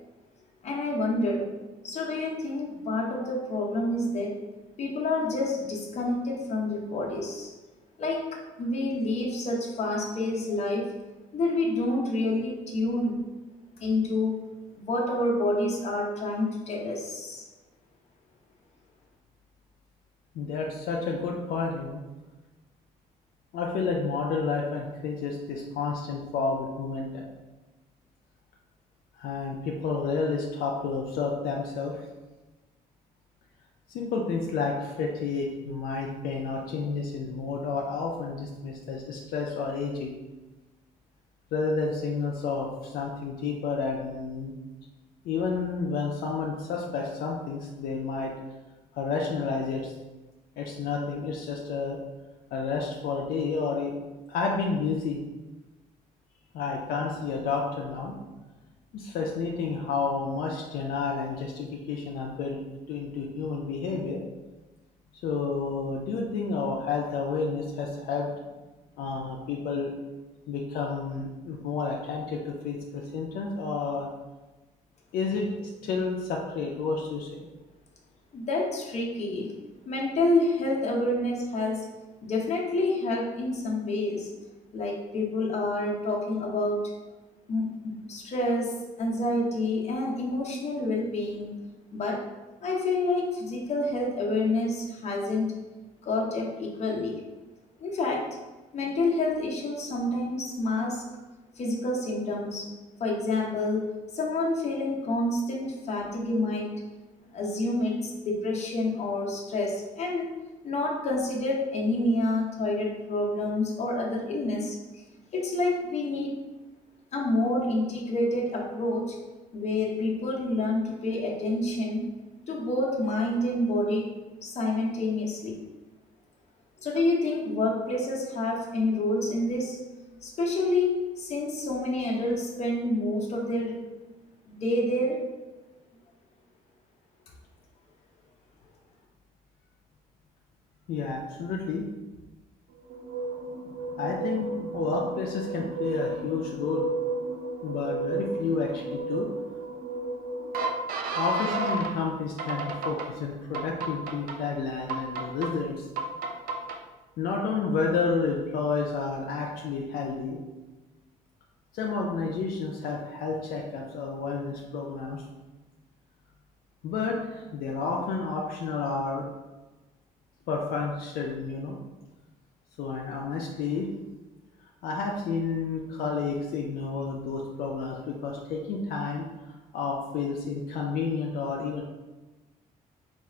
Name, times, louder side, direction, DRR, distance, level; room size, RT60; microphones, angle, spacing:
voice 1, 0.6-1.5 1.8-4.3 4.8-7.5 8.0-10.9 11.3-13.2 13.8-14.4 14.8-17.4 78.3-79.6 79.9-81.9 82.2-84.3 84.7-86.9 87.5-91.5 91.9-92.3 92.6-95.5 96.0-97.2 97.8-98.3 98.7-101.0 101.6-102.7 103.0-106.8 107.3-110.3 110.6-115.0 115.3-116.4 117.1-119.2 119.5-122.1 122.5-124.1 124.4-125.7 126.8-129.8 130.2-133.8 134.4-135.2, left 2 dB, 45° left, -1 dB, 0.9 m, -28 dB
voice 2, 20.3-22.0 23.5-27.3 29.2-32.0 33.9-40.1 41.5-44.5 45.2-48.3 48.9-49.9 50.6-52.0 52.5-54.0 54.3-55.2 56.5-58.1 58.9-62.6 62.9-64.2 65.2-68.3 69.0-69.9 70.5-74.1 75.1-77.3 140.9-141.9 144.0-146.9 147.6-149.3 151.2-155.9 157.2-160.4 161.7-165.2 166.8-169.2 170.5-171.8 172.8-173.9 174.8-179.3 179.7-181.8, left 4 dB, 80° left, 0 dB, 0.5 m, -30 dB
sound 1, 142.9-151.9 152.4-153.1 153.5-154.4 154.9-155.5 156.0-156.8, right 3 dB, 70° right, 0.5 m, -32 dB
3.5 x 2.4 x 4.3 m, 1.1 s
cardioid pair, 100°, 15 cm